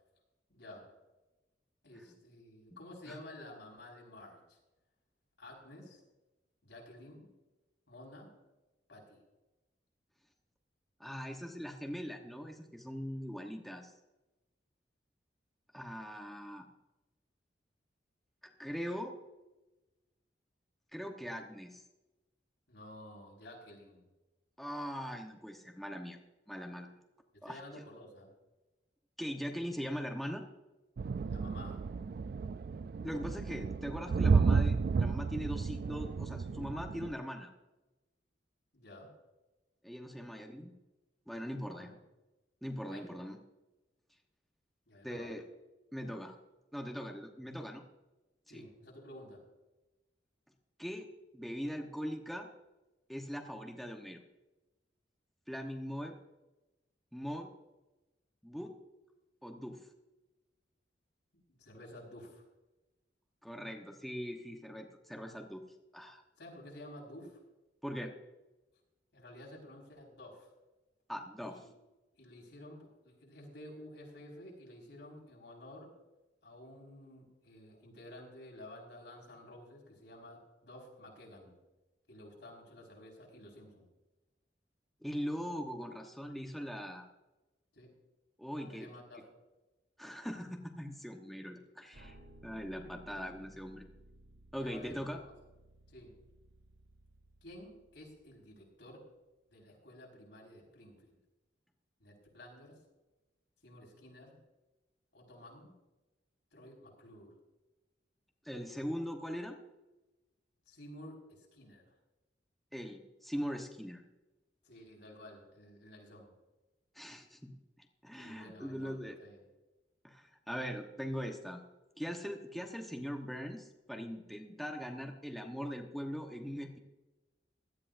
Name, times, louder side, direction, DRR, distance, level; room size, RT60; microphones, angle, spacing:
voice 1, 0.5-0.9 1.8-4.6 5.4-6.0 6.6-7.3 7.9-8.3 8.9-9.2 22.7-24.1 27.3-28.3 31.3-31.9 38.7-39.2 41.8-42.0 42.9-43.2 44.9-45.3 48.5-49.4 61.6-62.5 66.4-67.4 69.1-70.5 71.5-71.8 72.1-75.9 76.4-81.5 82.1-83.9 87.7-87.9 88.6-89.2 92.8-93.2 94.6-95.3 95.9-96.2 97.4-99.0 99.5-101.2 102.0-102.8 103.6-104.4 105.1-105.8 106.5-107.4 110.7-111.9 114.6-116.3 118.1-119.4, left 1 dB, 80° left, -1 dB, 4.8 m, -52 dB
voice 2, 2.7-3.2 11.0-13.9 15.7-16.6 18.4-19.1 20.9-21.8 24.6-26.2 26.5-26.9 27.4-27.6 29.2-30.4 33.0-37.5 39.8-40.7 41.3-41.9 42.6-43.4 45.0-45.4 45.9-46.3 46.7-47.8 48.5-48.6 50.8-52.5 53.1-54.2 55.5-56.2 57.1-57.5 58.4-58.7 59.4-59.8 63.4-65.6 65.9-66.2 67.8-68.1 71.1-71.6 85.0-87.1 88.4-88.9 90.0-92.2 92.4-93.9 94.5-95.2 108.4-109.6 112.7-114.0 116.9-117.5 117.8-119.2 120.0-121.6 122.0-126.8, equal, ahead, 2 dB, 1.0 m, -41 dB
sound 1, 31.0-37.1, right 4 dB, 55° right, 0.3 m, -32 dB
sound 2, 91.9-98.8, right 1 dB, 80° right, 1.0 m, -59 dB
16.5 x 12.5 x 2.6 m, 1.1 s
head